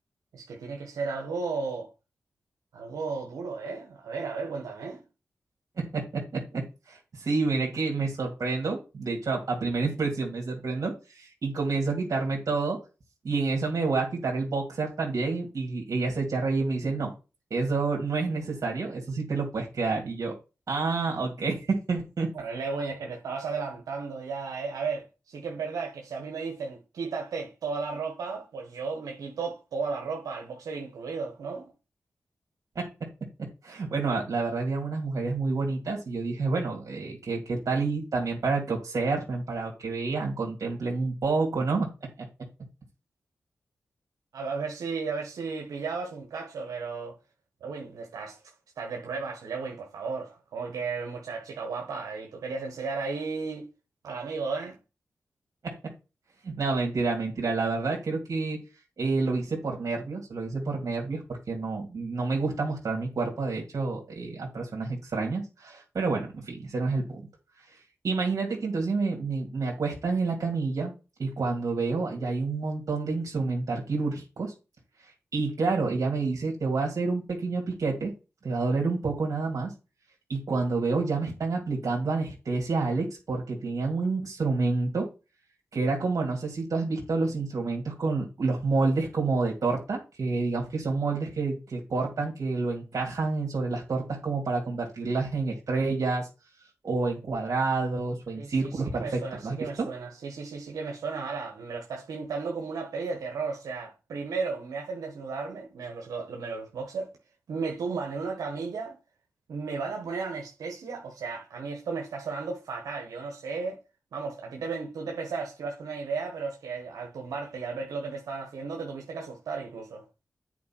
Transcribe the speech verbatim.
Es que tiene que ser algo, algo duro, ¿eh? A ver, a ver, cuéntame. Sí, mire que me sorprendo, de hecho a, a primera impresión me sorprendo y comienzo a quitarme todo y en eso me voy a quitar el boxer también y ella se echa a reír y me dice, no, eso no es necesario, eso sí te lo puedes quedar y yo, ah, ok. Ponele, güey, es que te estabas adelantando ya, ¿eh? A ver, sí que es verdad que si a mí me dicen quítate toda la ropa, pues yo me quito toda la ropa, el boxer incluido, ¿no? Bueno, la verdad había unas mujeres muy bonitas y yo dije, bueno, eh, ¿qué, qué tal y también para que observen, para que vean, contemplen un poco, ¿no? A ver a ver si, a ver si pillabas un cacho, pero. Lewin, estás, estás de pruebas, Lewin, por favor. Como que mucha chica guapa. Y tú querías enseñar ahí al amigo, ¿eh? No, mentira, mentira. La verdad creo que eh, lo hice por nervios, lo hice por nervios porque no, no me gusta mostrar mi cuerpo, de hecho, eh, a personas extrañas. Pero bueno, en fin, ese no es el punto. Imagínate que entonces me, me, me acuestan en la camilla y cuando veo ya hay un montón de instrumental quirúrgicos y claro, ella me dice, te voy a hacer un pequeño piquete, te va a doler un poco nada más y cuando veo ya me están aplicando anestesia, Alex, porque tenían un instrumento que era como, no sé si tú has visto los instrumentos con los moldes como de torta, que digamos que son moldes que, que cortan, que lo encajan en- sobre las tortas como para convertirlas en estrellas o en cuadrados o en Sí, sí, círculos sí que me suena, perfectos. ¿Lo sí has que me visto? suena. Sí, sí, sí, sí que me suena. Ahora, me lo estás pintando como una peli de terror. O sea, primero me hacen desnudarme, menos los, go- menos los boxers, me tumban en una camilla, me van a poner anestesia. O sea, a mí esto me está sonando fatal. Yo no sé. Vamos, a ti te ven, tú te pensabas que ibas con una idea, pero es que al tumbarte y al ver lo que te estaban haciendo, te tuviste que asustar incluso.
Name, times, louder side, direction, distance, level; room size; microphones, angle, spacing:
voice 1, 0.3-1.9 2.7-5.0 22.3-31.7 44.3-47.1 47.6-48.4 48.8-53.7 54.0-54.8 98.3-107.1 107.5-108.9 109.5-113.8 114.1-120.0, right 4 dB, 90° right, 1.2 m, -34 dB
voice 2, 5.8-12.8 13.2-17.1 17.5-20.4 20.7-22.3 32.8-32.9 33.6-41.9 42.2-42.3 55.6-55.8 56.4-58.6 59.0-67.2 68.0-70.9 71.2-74.5 75.3-78.1 78.4-79.7 80.3-85.1 85.7-96.3 96.8-99.9, right 3 dB, 65° right, 2.2 m, -29 dB
8.5 x 4.6 x 4.5 m
cardioid pair, 40°, 6 cm